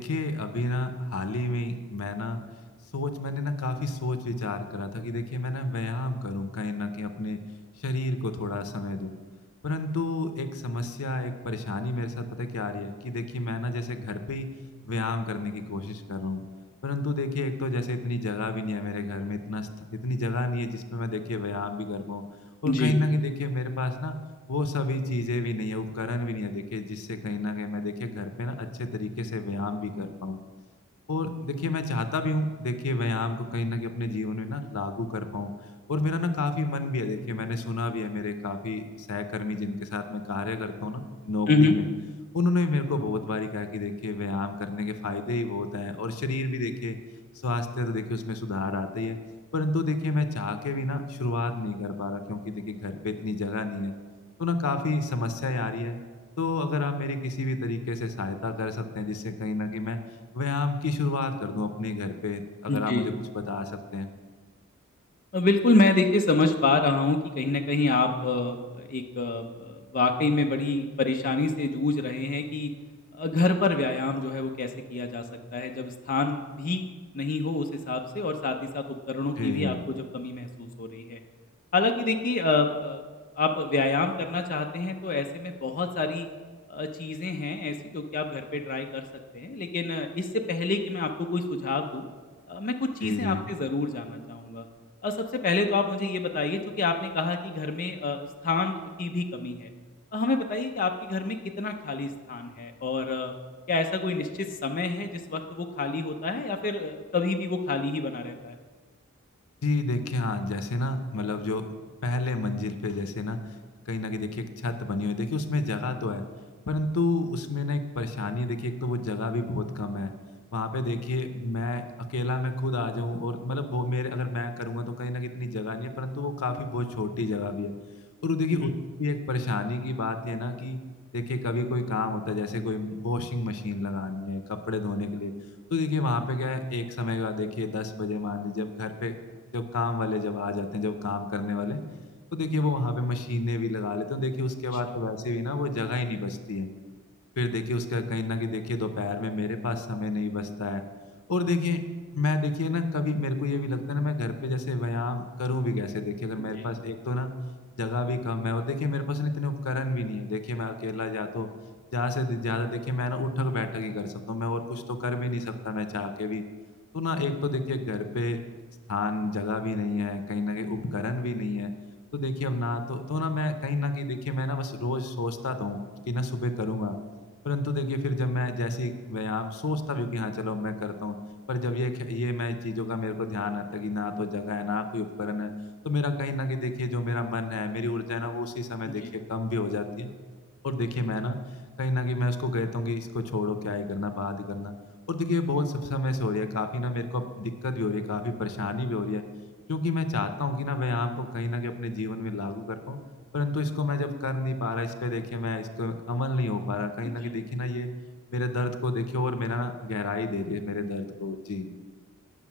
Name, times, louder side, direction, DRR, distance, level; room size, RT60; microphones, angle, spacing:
voice 1, 0.0-2.4 2.9-7.4 7.8-9.2 9.6-14.5 14.8-16.4 16.8-22.2 22.6-24.2 24.5-30.4 31.1-35.5 35.9-41.8 42.3-47.0 47.4-49.2 49.5-53.9 54.4-56.0 56.4-60.0 60.3-64.1 79.4-79.8 93.0-93.4 109.6-111.7 112.0-113.4 113.9-116.2 116.7-120.1 120.5-127.7 128.2-128.7 129.0-130.8 131.1-135.3 135.7-139.1 139.5-141.8 142.3-146.7 147.4-150.8 151.3-151.8 152.1-157.3 157.8-161.5 161.9-166.4 166.9-168.4 168.9-171.7 172.1-177.0 177.4-181.2 181.5-185.5 185.8-190.1 190.6-191.4 191.8-194.7 195.1-199.2 199.7-203.0 203.3-207.9 208.3-211.7, left 2 dB, 90° left, 9 dB, 0.7 m, -30 dB
voice 2, 22.6-23.0 41.5-41.8 62.7-63.1 65.3-72.7 73.2-75.2 75.5-76.9 77.1-81.2 81.7-83.0 83.4-86.3 86.7-89.0 89.3-92.1 92.5-94.7 95.0-99.7 100.1-103.3 103.7-108.6 128.5-128.7 156.4-156.7 188.8-189.1 207.2-207.3, left 3 dB, 40° left, 4 dB, 0.6 m, -27 dB
9.2 x 6.3 x 5.9 m, 1.4 s
head